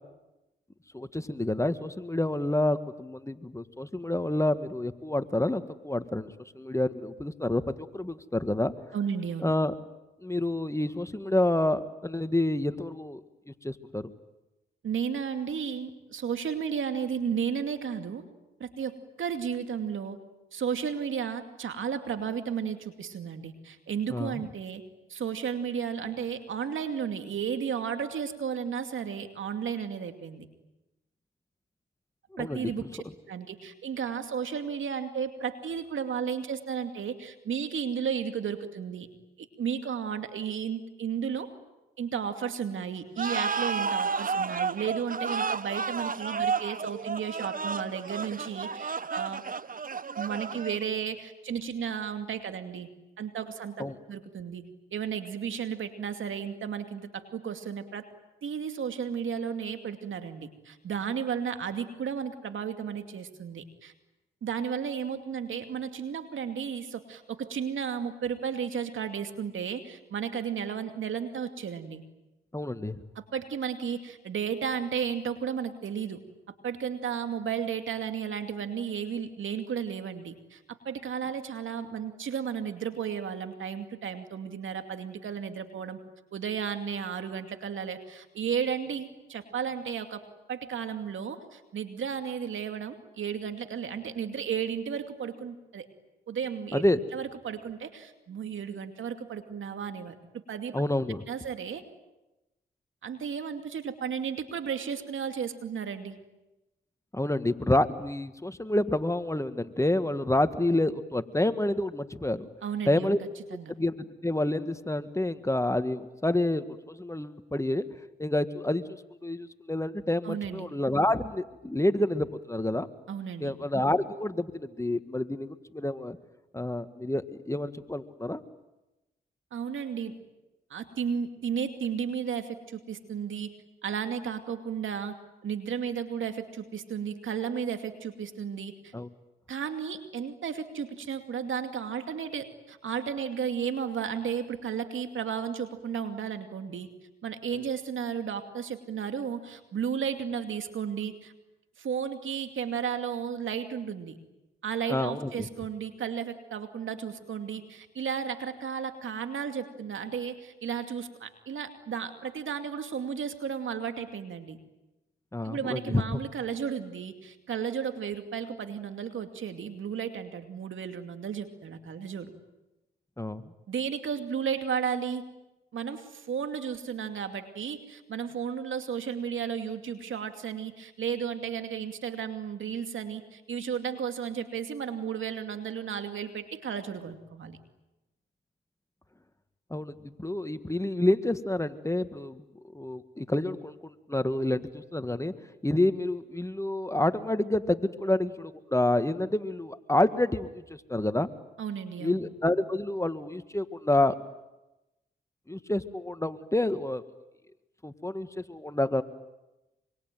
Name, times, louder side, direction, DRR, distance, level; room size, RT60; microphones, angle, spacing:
voice 1, 0.9-7.6 7.9-8.7 9.4-9.7 10.2-13.2 13.6-14.1 24.1-24.4 32.4-32.7 53.8-53.9 72.5-73.0 96.7-97.0 100.7-101.2 107.1-112.5 112.9-113.2 113.8-117.8 118.2-118.8 119.2-122.9 123.4-126.2 126.5-128.4 138.9-139.1 154.9-155.5 165.3-166.2 173.2-173.4 189.7-189.9 190.2-192.4 192.7-195.3 195.6-200.6 200.9-201.3 202.0-204.2 205.5-207.0 207.8-209.0, left 1 dB, 15° left, 11 dB, 1.8 m, -28 dB
voice 2, 8.9-9.5 14.8-18.2 18.6-20.2 20.5-24.8 25.1-30.5 32.4-39.1 39.4-41.5 42.0-49.4 50.2-52.9 53.2-54.6 54.9-58.0 58.4-63.9 64.4-72.0 73.1-76.2 76.6-86.0 86.3-90.2 90.5-95.9 96.3-96.8 97.1-100.2 100.5-100.8 101.3-101.8 103.0-106.2 112.6-113.2 113.5-113.7 120.2-120.7 123.1-123.5 129.5-130.1 130.7-133.5 133.8-135.2 135.4-138.9 139.5-146.9 147.2-151.3 151.8-154.2 154.6-164.6 165.4-172.3 173.7-175.2 175.7-187.6 201.6-202.2, right 7 dB, 75° right, 7 dB, 2.5 m, -33 dB
sound 1, 43.2-51.0, right 5 dB, 45° right, 1.0 m, -32 dB
25.5 x 24.0 x 9.2 m, 0.99 s
supercardioid pair, 45°, 20 cm